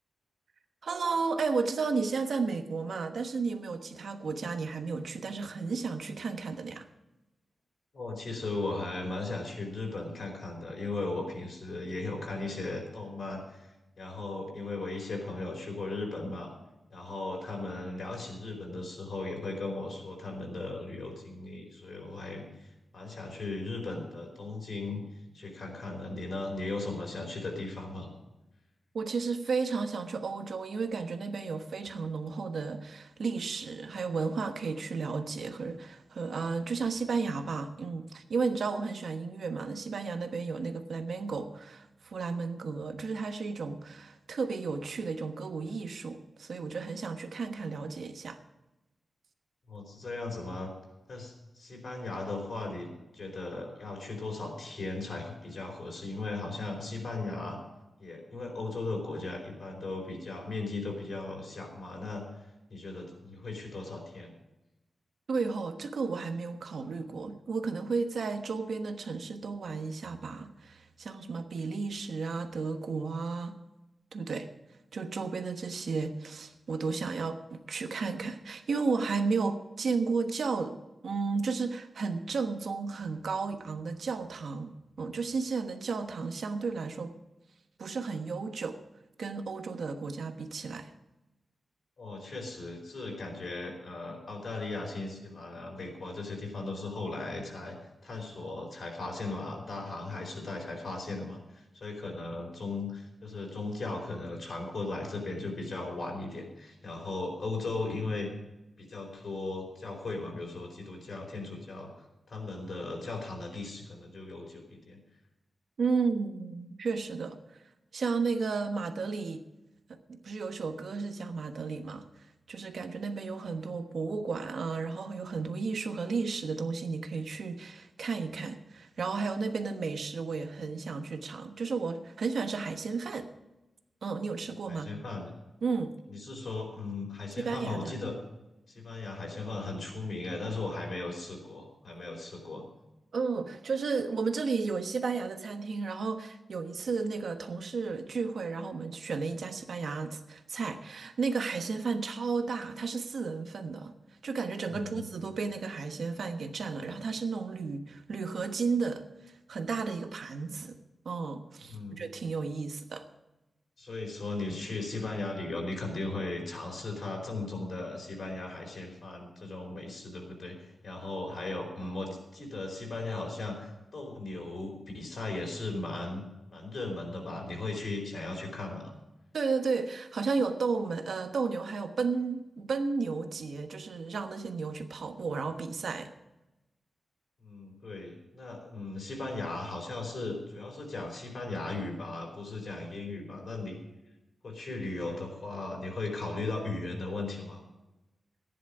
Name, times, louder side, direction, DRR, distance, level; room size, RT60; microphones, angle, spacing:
voice 1, 0.8-6.9 28.9-48.4 65.3-73.6 74.1-74.5 74.9-87.1 87.8-88.8 89.2-90.9 115.8-117.4 117.9-119.4 119.9-122.1 122.5-133.3 134.0-134.9 135.6-136.0 137.4-138.0 143.1-153.9 154.2-160.8 161.0-163.0 179.3-186.1, right 4 dB, 75° right, 7 dB, 1.2 m, -33 dB
voice 2, 7.9-16.5 16.9-22.7 22.9-25.0 25.3-28.1 49.7-50.7 51.1-57.6 58.0-62.2 62.7-64.3 92.0-97.8 98.0-108.3 108.8-111.9 112.3-115.0 134.7-135.3 136.1-138.1 138.7-142.6 154.7-155.1 161.6-162.0 163.8-176.2 176.5-178.9 187.4-193.8 194.4-197.6, left 2 dB, 60° left, 1 dB, 4.4 m, -37 dB
14.5 x 10.5 x 4.9 m, 0.98 s
wide cardioid pair, 170°, 0 cm